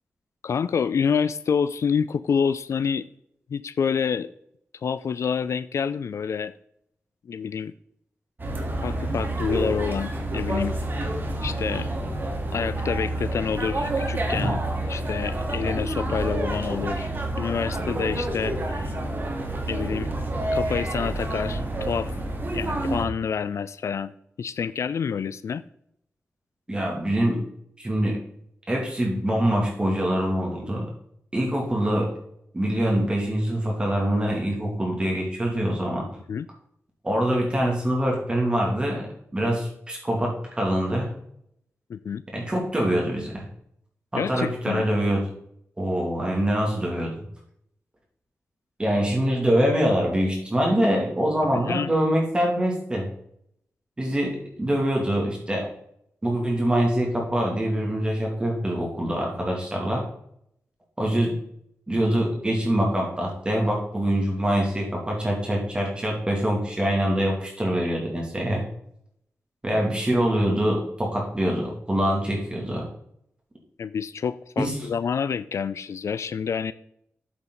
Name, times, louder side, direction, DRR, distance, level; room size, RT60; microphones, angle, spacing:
voice 1, 0.4-3.1 3.5-4.3 4.8-6.5 7.3-7.7 8.8-10.7 11.4-11.9 12.5-14.6 14.9-17.1 17.4-19.0 19.7-20.1 20.5-22.1 22.5-24.1 24.4-25.6 36.3-36.5 41.9-42.2 44.2-44.9 51.5-51.9 73.8-76.7, left 6 dB, 75° left, 15 dB, 0.4 m, -27 dB
sound 1, 8.4-23.0, right 1 dB, 40° right, 2.1 m, -28 dB
voice 2, 26.7-27.4 27.8-28.2 28.7-30.9 31.3-32.1 32.5-36.1 37.0-39.1 39.3-41.1 42.3-43.4 44.1-45.2 45.8-47.1 48.8-53.1 54.0-55.7 56.2-60.1 61.0-61.3 61.9-68.6 69.6-72.9 74.6-74.8, right 1 dB, 20° right, -2 dB, 2.5 m, -24 dB
8.7 x 7.5 x 4.0 m, 0.71 s
wide cardioid pair, 95°, 5 cm